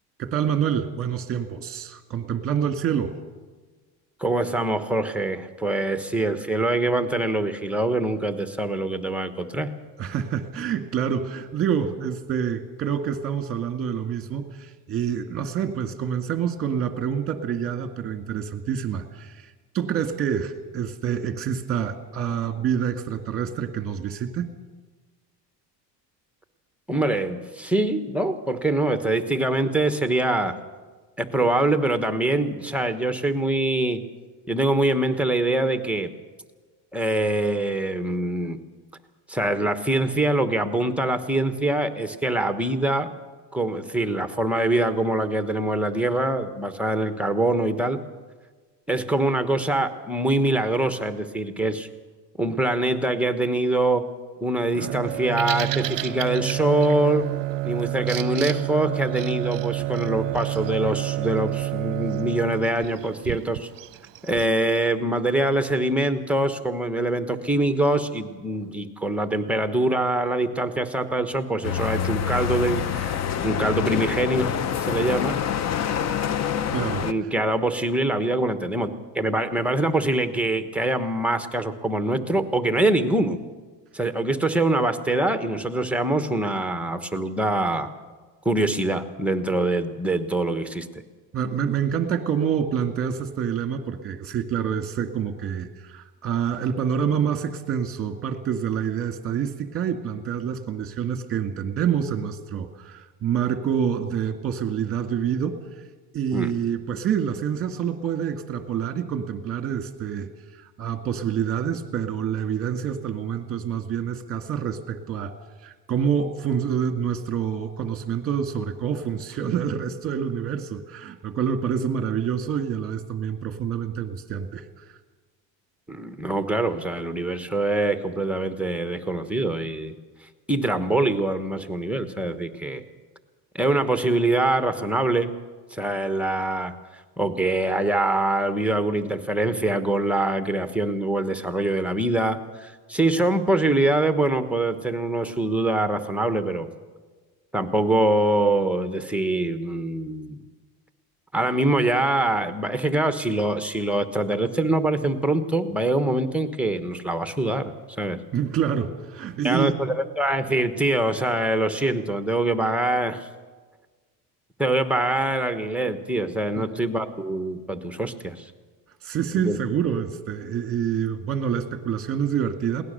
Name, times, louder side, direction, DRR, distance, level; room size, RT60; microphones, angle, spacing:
voice 1, 0.2-3.1 10.0-24.5 76.7-77.1 91.3-105.6 106.1-115.3 115.6-124.6 158.3-159.7 166.6-166.7 169.0-172.8, right 8 dB, 30° right, 6 dB, 1.9 m, -27 dB
voice 2, 4.2-9.7 26.9-30.6 31.2-34.0 34.5-36.1 36.9-38.6 39.3-43.1 43.5-48.0 48.9-51.9 52.4-54.0 54.4-57.3 57.6-63.7 64.2-75.4 77.0-83.4 83.9-87.9 88.4-91.0 106.3-106.5 125.9-129.9 130.5-132.8 133.5-135.3 135.7-136.7 137.2-146.7 147.5-150.4 151.3-158.2 159.4-163.3 164.6-168.5 169.3-169.6, right 1 dB, 5° right, 8 dB, 1.1 m, -24 dB
Bowed string instrument, 54.7-63.1, right 19 dB, 75° right, 0.6 m, -29 dB
Bird vocalization bird call bird song, 55.1-64.5, right 15 dB, 50° right, 0.9 m, -38 dB
sound 1, 71.6-77.1, left 9 dB, 40° left, 0.7 m, -26 dB
22.0 x 17.5 x 6.7 m, 1.4 s
cardioid pair, 125°, 43 cm